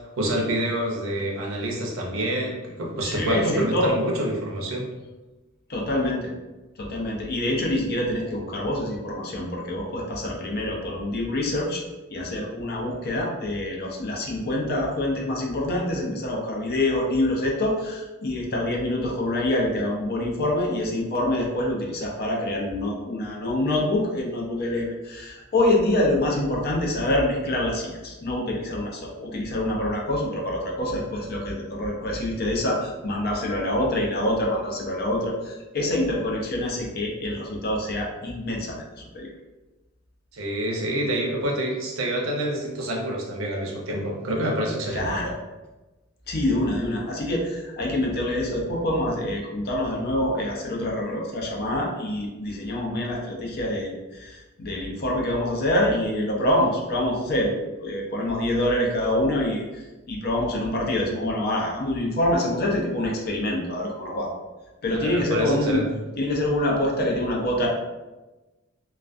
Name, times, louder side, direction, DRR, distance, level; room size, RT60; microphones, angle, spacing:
voice 1, 0.2-4.9 40.3-45.1 64.9-65.9, right 1 dB, 85° right, 0 dB, 0.6 m, -27 dB
voice 2, 3.0-3.9 5.7-6.3 6.8-11.8 12.1-39.3 44.9-45.4 46.3-64.3 64.8-65.8 66.2-67.7, left 1 dB, 50° left, -1 dB, 0.5 m, -26 dB
2.3 x 2.2 x 2.5 m, 1.1 s
head